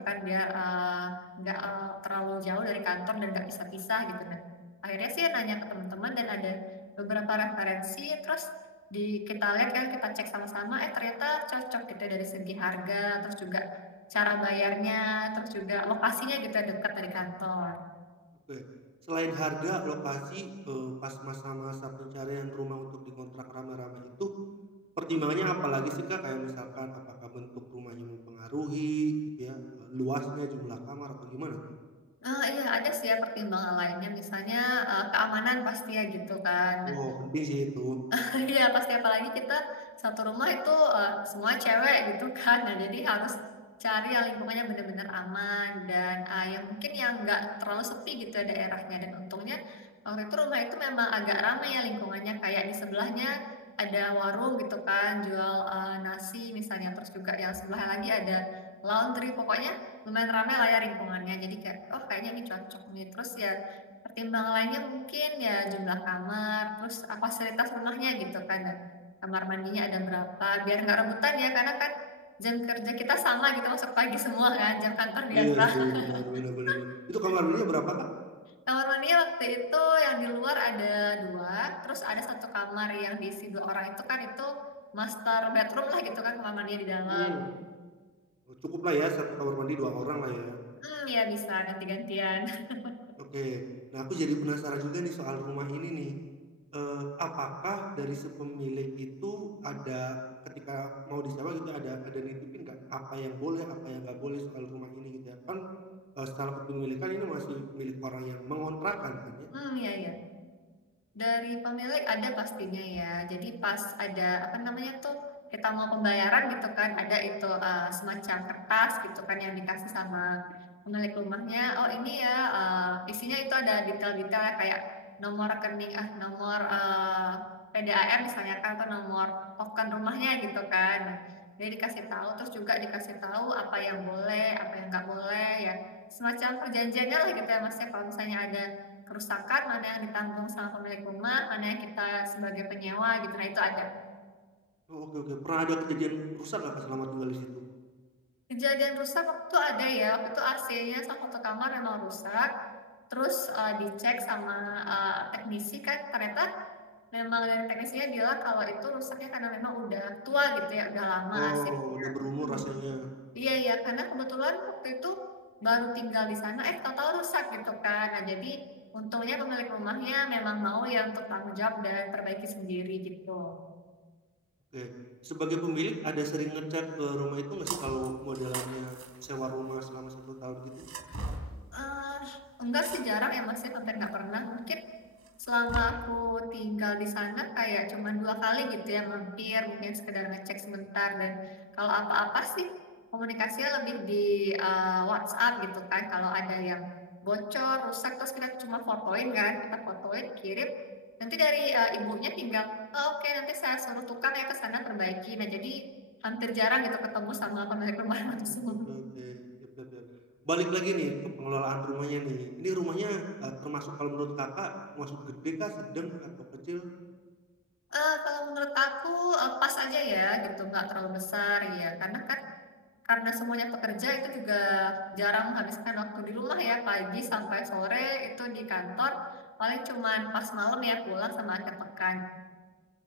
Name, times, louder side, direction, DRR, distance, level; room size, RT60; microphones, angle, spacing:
voice 1, 0.0-4.4 4.8-6.6 7.0-8.5 8.9-13.6 14.1-17.8 32.2-37.0 38.1-39.6 40.0-43.3 43.8-53.4 53.8-58.4 58.8-59.8 60.0-62.6 62.9-63.6 64.2-68.7 69.2-71.9 72.4-76.2 76.7-76.8 78.7-82.2 82.5-84.5 84.9-87.5 90.8-92.8 109.5-110.2 111.1-115.2 115.6-120.4 120.9-124.8 125.2-127.4 127.7-129.3 129.6-131.2 131.6-135.8 136.2-138.7 139.1-143.9 148.5-152.5 153.1-156.5 157.1-161.5 162.0-162.1 162.4-162.7 163.3-165.2 165.6-168.6 168.9-173.0 173.3-173.6 181.7-184.8 185.5-191.4 191.8-192.6 193.1-196.9 197.2-199.6 199.9-200.7 201.2-205.8 206.2-208.9 217.9-222.4 223.1-229.1 229.6-231.6 232.0-232.2, left 3 dB, 75° left, 4 dB, 2.5 m, -30 dB
voice 2, 19.1-24.3 25.0-31.6 36.8-38.0 75.3-78.0 87.0-87.4 88.6-90.6 93.3-93.6 93.9-96.1 96.7-100.2 100.7-105.7 106.2-109.5 144.9-147.5 161.3-163.1 174.7-174.9 175.2-180.7 208.3-209.4 209.8-210.0 210.4-216.3 216.7-216.9, right 1 dB, 30° right, 2 dB, 3.1 m, -34 dB
sound 1, 177.7-178.1 178.3-179.9 180.7-181.4 182.8-183.4 184.0-184.1 185.3-185.8, right 3 dB, 85° right, 3.8 m, -38 dB
29.0 x 16.5 x 9.0 m, 1.4 s
head